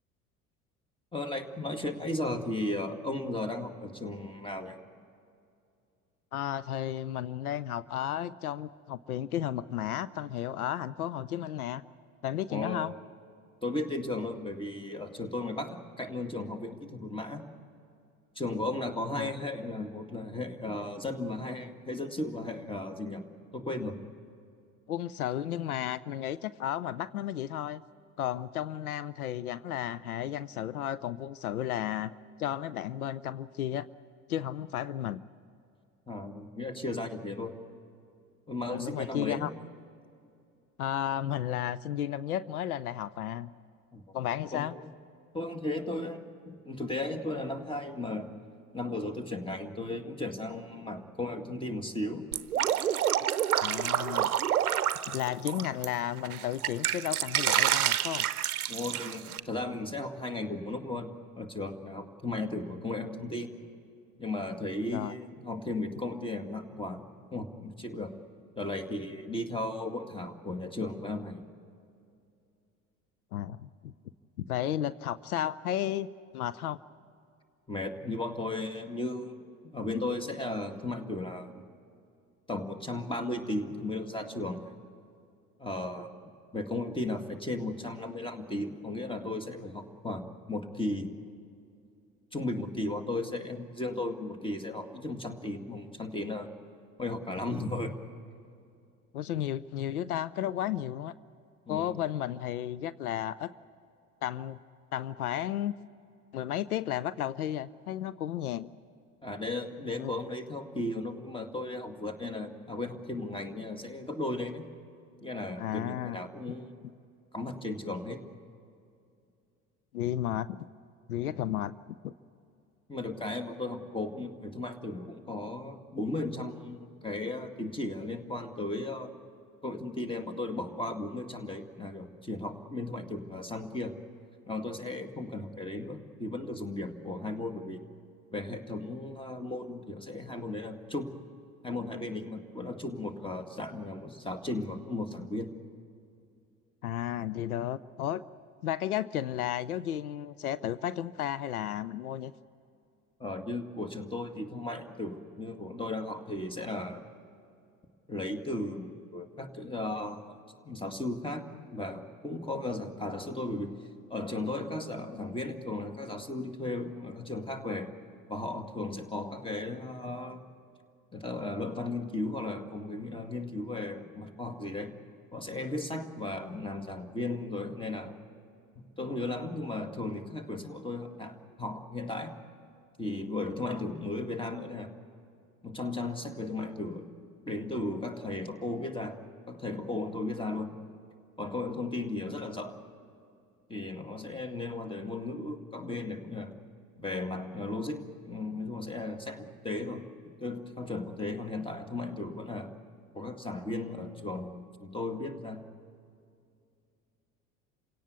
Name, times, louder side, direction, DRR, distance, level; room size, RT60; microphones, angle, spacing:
voice 1, 1.1-4.8 12.5-12.9 13.6-17.4 18.4-23.2 23.5-24.0 36.1-37.5 38.5-39.5 43.9-44.0 44.5-44.9 45.3-48.3 48.7-52.2 58.7-63.5 64.2-67.0 67.3-68.1 68.6-71.4 77.7-79.4 79.6-81.6 82.5-84.6 85.6-86.2 86.5-91.1 92.3-96.5 97.0-97.9 101.7-101.9 109.2-114.6 115.2-116.9 117.3-118.2 121.2-121.5 122.9-129.1 129.6-133.9 134.5-137.8 138.3-141.1 141.6-145.5 153.2-157.0 158.1-160.4 160.6-163.8 164.1-167.9 168.3-170.4 171.1-175.0 175.3-178.1 178.8-182.4 183.0-185.0 185.6-187.1 187.5-189.2 189.5-190.8 191.4-192.8 193.7-196.5 197.0-200.1 200.4-202.7 203.1-205.6, left 2 dB, 10° left, 6 dB, 2.1 m, -35 dB
voice 2, 6.3-11.8 12.2-12.9 19.2-19.3 24.9-27.8 28.2-32.1 32.4-33.9 34.3-35.2 38.7-39.5 40.8-43.5 44.1-44.7 53.6-54.3 55.1-58.3 64.9-65.1 73.3-73.9 74.5-76.1 76.3-76.8 99.1-101.1 101.7-103.5 104.2-104.6 104.9-105.7 106.3-108.7 110.0-110.1 115.6-116.2 119.9-120.5 121.1-121.7 122.0-122.1 146.8-148.2 148.6-152.3, left 11 dB, 85° left, 17 dB, 0.6 m, -33 dB
Drip, 52.3-55.9 56.2-59.4, right 10 dB, 90° right, 0.7 m, -28 dB
28.5 x 17.0 x 8.3 m, 2.4 s
hypercardioid pair, 70°, 43 cm